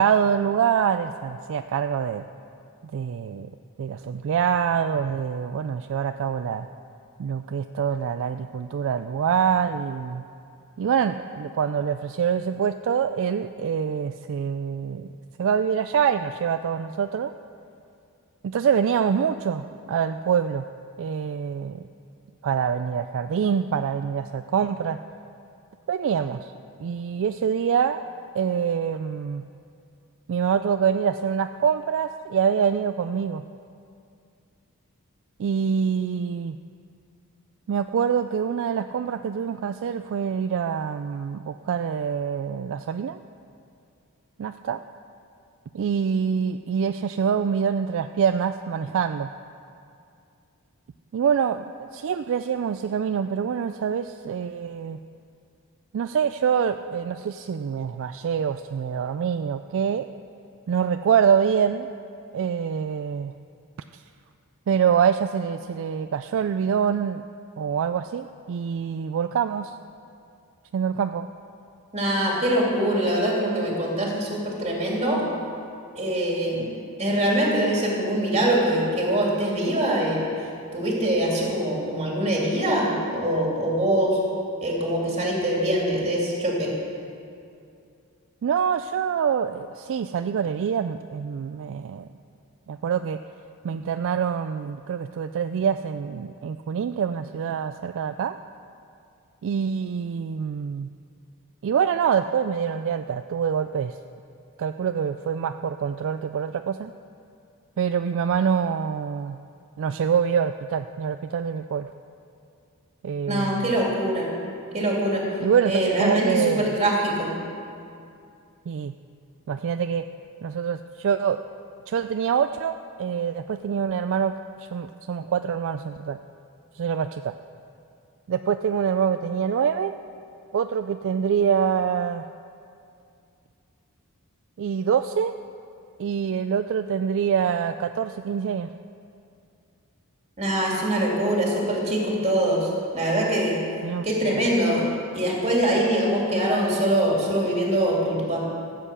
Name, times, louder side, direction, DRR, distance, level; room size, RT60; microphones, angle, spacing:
voice 1, 0.0-2.2 2.9-3.5 3.8-6.7 7.2-10.2 10.8-15.1 15.4-17.3 18.4-20.6 21.0-21.8 22.4-25.0 25.9-26.5 26.8-28.0 28.3-29.4 30.3-33.4 35.4-36.6 37.7-43.2 44.4-44.8 45.7-49.3 51.1-55.0 55.9-60.1 60.7-61.9 62.3-63.3 63.9-64.0 64.7-67.2 67.6-69.8 70.7-71.3 88.4-92.1 92.7-93.2 93.6-98.3 99.4-100.9 101.6-104.0 104.6-106.9 107.8-109.4 109.8-111.9 113.0-113.8 115.4-116.8 118.7-118.9 119.5-120.0 120.4-121.4 121.9-124.3 124.6-126.2 126.8-127.3 128.3-129.9 130.5-132.2 134.6-135.3 136.0-138.7 143.8-144.1, right 7 dB, 60° right, 9 dB, 0.3 m, -25 dB
voice 2, 71.9-75.2 76.0-76.7 77.0-80.2 80.7-84.2 84.6-86.7 113.3-114.3 114.7-115.2 115.7-117.3 140.4-143.6 144.0-144.8 145.1-148.4, right 1 dB, 30° right, -3 dB, 2.8 m, -23 dB
14.5 x 7.7 x 6.7 m, 2.5 s
head